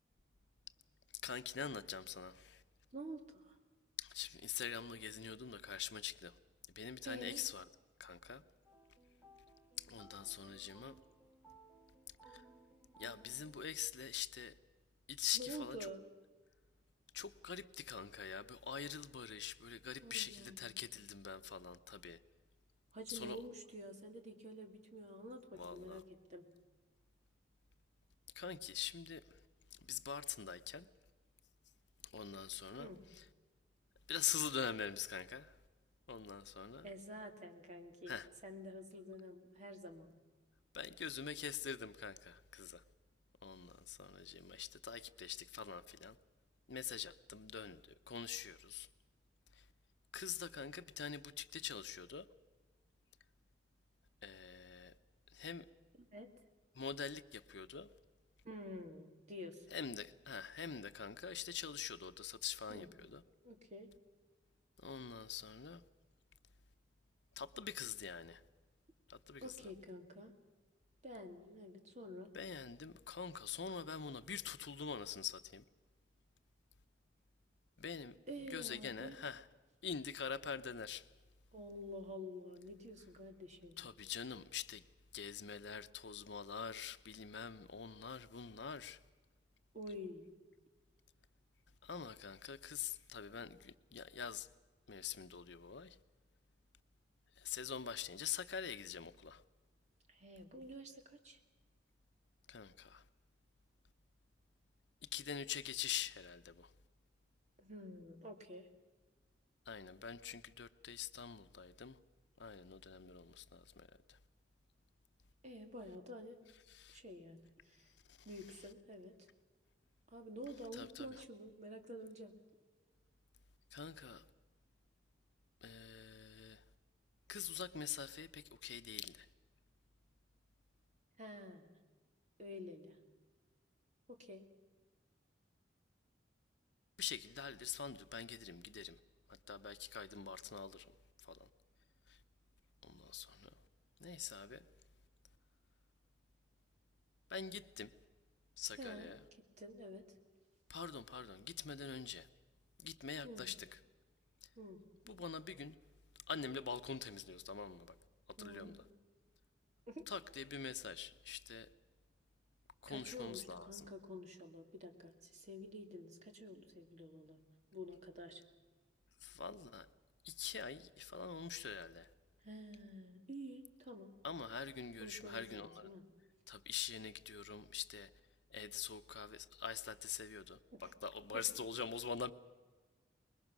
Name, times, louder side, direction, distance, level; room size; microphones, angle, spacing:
voice 1, 1.2-2.6 4.0-6.4 6.8-7.6 8.0-8.4 9.8-10.9 12.3-12.4 13.0-14.5 15.1-15.9 17.1-22.2 23.1-23.4 25.5-26.0 28.3-29.4 29.8-30.9 32.0-33.2 34.1-35.6 36.1-36.9 38.1-38.3 40.7-42.8 43.4-46.2 46.7-48.9 49.5-49.7 50.1-52.3 54.2-54.9 55.3-55.7 56.7-57.9 59.7-63.2 64.8-65.8 67.4-68.4 69.1-69.5 72.3-75.6 77.8-78.1 78.5-79.4 79.8-81.1 83.8-84.8 85.1-89.0 91.8-94.5 94.9-96.0 97.4-99.4 102.5-103.0 105.1-106.7 109.7-112.0 112.4-114.2 116.7-117.0 118.1-118.3 120.7-121.2 123.7-124.2 125.6-126.6 127.3-129.3 137.0-139.0 139.3-140.9 141.2-141.5 142.1-142.2 142.8-143.5 144.0-144.6 147.3-147.9 148.6-149.2 150.7-152.3 152.8-153.8 155.1-155.8 156.3-157.9 158.4-158.8 160.1-161.7 162.8-163.9 169.2-169.9 170.2-172.1 174.2-175.9 176.5-178.1 178.5-182.3, left 7 dB, 70° left, 0.8 m, -45 dB
voice 2, 2.9-3.6 7.0-7.4 15.3-16.0 20.0-20.9 22.9-26.0 26.3-26.5 32.8-33.0 36.8-38.1 38.4-40.1 56.1-56.3 58.4-59.7 62.7-62.9 63.4-63.9 69.4-70.3 71.0-72.3 78.3-79.2 81.5-83.8 89.7-90.3 100.1-101.4 107.6-108.7 115.4-116.4 116.9-117.9 118.3-119.3 120.1-122.3 131.2-131.7 132.4-133.0 134.1-134.4 148.8-149.1 149.6-150.1 153.2-153.5 154.6-155.1 158.4-158.8 159.9-160.1 162.9-167.4 167.7-168.4 172.4-174.1 175.0-176.1 180.7-180.9 181.3-181.5, equal, 40° right, 2.4 m, -50 dB
sound 1, 8.6-13.6, right 2 dB, 10° right, 1.4 m, -63 dB
24.5 x 21.0 x 6.2 m
head